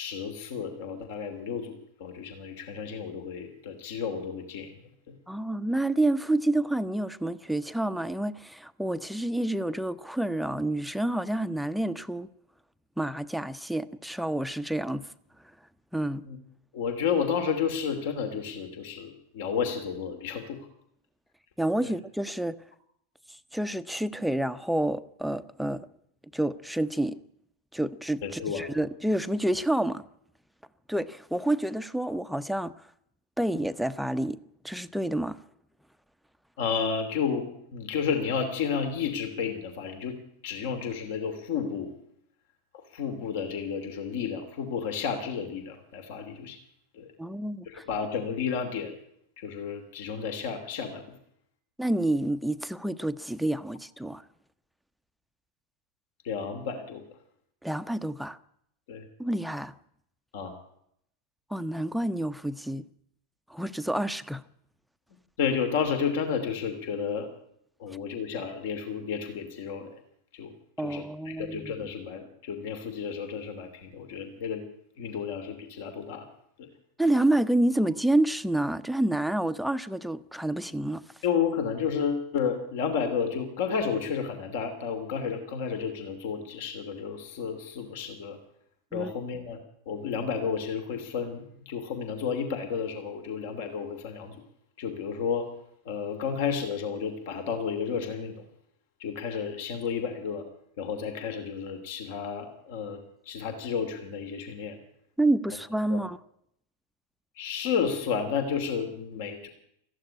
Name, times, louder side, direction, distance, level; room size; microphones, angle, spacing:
voice 1, 0.0-4.7 5.1-5.2 16.2-16.4 16.7-20.6 21.8-21.9 28.2-28.7 36.6-40.2 40.4-41.9 42.9-46.6 46.9-47.1 47.7-48.9 49.4-51.0 56.2-57.0 58.9-59.0 60.3-60.6 65.4-67.3 67.8-70.0 70.3-70.5 70.8-74.6 75.0-76.3 81.2-88.4 88.9-89.6 89.9-94.4 94.8-95.5 95.8-98.4 99.0-100.4 100.8-103.0 103.3-104.8 105.9-106.0 107.4-109.5, left 6 dB, 50° left, 2.8 m, -31 dB
voice 2, 5.3-12.3 13.0-15.1 15.9-16.2 21.6-22.6 23.3-25.9 26.3-27.2 27.7-30.0 30.9-32.7 33.4-34.4 34.6-35.4 47.2-47.8 51.8-54.2 57.6-58.4 59.2-59.7 61.5-62.9 63.5-64.5 70.8-71.9 77.0-81.0 88.9-89.1 105.2-106.2, right 1 dB, ahead, 0.8 m, -28 dB
21.0 x 14.5 x 9.9 m
figure-of-eight pair, 90°, 0 cm